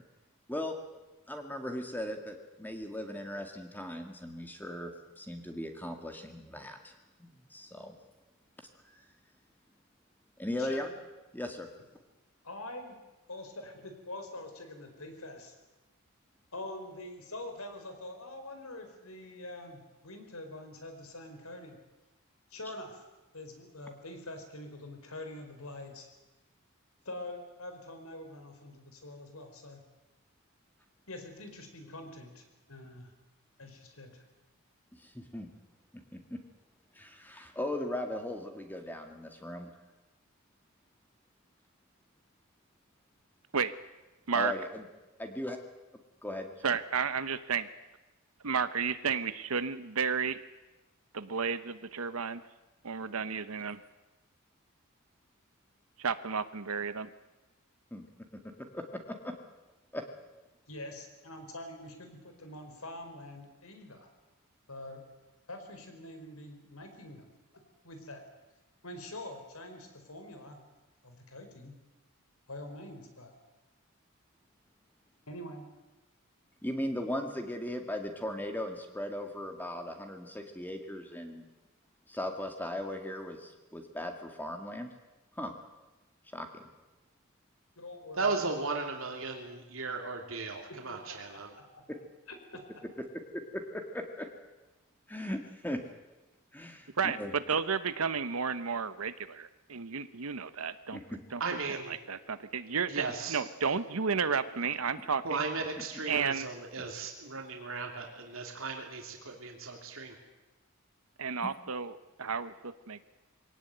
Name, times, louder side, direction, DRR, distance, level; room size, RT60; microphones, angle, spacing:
voice 1, 1.3-6.9 7.2-8.0 8.6-9.1 10.4-10.9 11.3-11.7 34.9-35.5 35.9-36.4 36.9-39.8 44.3-44.9 45.2-45.6 46.2-46.8 57.9-58.1 58.7-59.3 59.9-60.0 76.6-81.4 82.1-84.9 85.3-85.5 86.3-86.7 91.9-92.0 93.3-94.3 95.1-95.8 96.5-97.3 100.9-101.2 111.4-111.6, left 1 dB, 10° left, 4 dB, 2.0 m, -38 dB
voice 2, 10.6-11.0 12.4-13.0 13.3-15.5 16.5-21.8 22.5-23.0 23.3-26.1 27.0-29.8 31.1-33.1 33.6-34.2 60.7-64.1 64.7-65.0 65.5-67.3 67.8-68.2 68.8-70.6 71.0-71.7 72.5-73.3 75.3-75.7 87.8-88.3 91.1-91.2 91.7-91.8 92.3-92.6, left 1 dB, 85° left, 6 dB, 4.8 m, -45 dB
voice 3, 46.6-47.7 48.4-50.4 51.1-52.4 52.8-53.8 56.0-57.1 97.0-101.0 101.3-101.4 101.7-103.0 103.3-105.4 106.1-106.5 111.2-111.9 112.2-113.0, right 6 dB, 85° right, 12 dB, 1.0 m, -32 dB
voice 4, 88.2-91.5 101.4-102.0 102.9-103.4 105.2-110.2, right 4 dB, 65° right, 2 dB, 2.9 m, -36 dB
23.0 x 17.5 x 9.1 m, 1.1 s
head